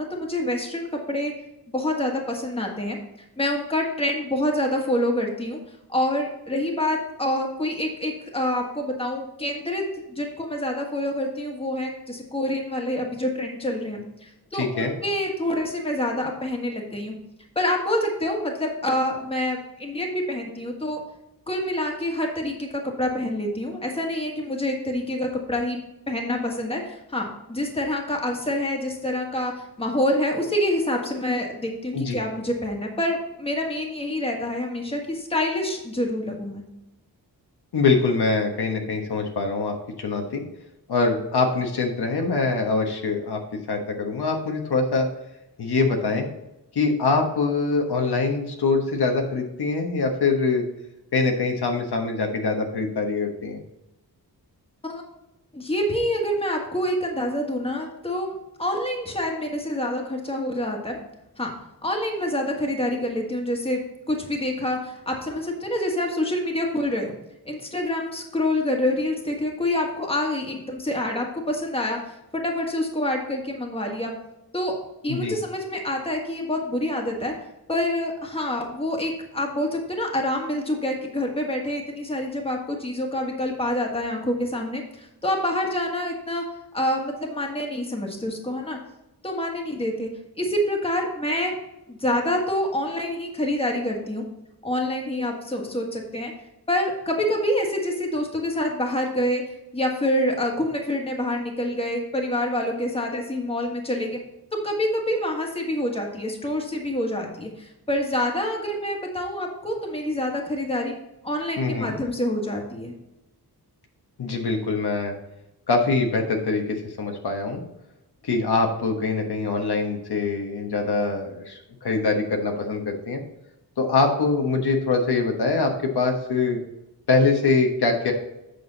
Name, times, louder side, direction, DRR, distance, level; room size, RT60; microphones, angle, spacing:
voice 1, 0.0-1.3 1.7-3.0 3.4-5.6 5.9-17.2 17.5-21.0 21.5-25.8 26.1-36.6 54.8-55.0 55.5-58.3 58.6-61.0 61.4-61.5 61.8-63.8 64.1-67.1 67.4-74.1 74.5-74.7 75.0-77.3 77.7-86.4 86.7-88.8 89.2-90.1 90.4-91.5 91.9-94.2 94.6-96.3 96.7-99.4 99.7-104.2 104.5-110.9 111.2-112.9, left 1 dB, 15° left, 1 dB, 1.5 m, -27 dB
voice 2, 14.6-14.9 31.9-32.2 37.7-40.4 40.9-43.4 43.7-45.1 45.6-46.3 46.7-50.6 51.1-53.6 75.1-75.3 111.6-112.0 114.2-115.1 115.7-117.6 118.2-123.2 123.8-126.6 127.1-128.1, left 3 dB, 80° left, 3 dB, 1.3 m, -23 dB
8.4 x 6.3 x 4.0 m, 0.91 s
wide cardioid pair, 155°, 39 cm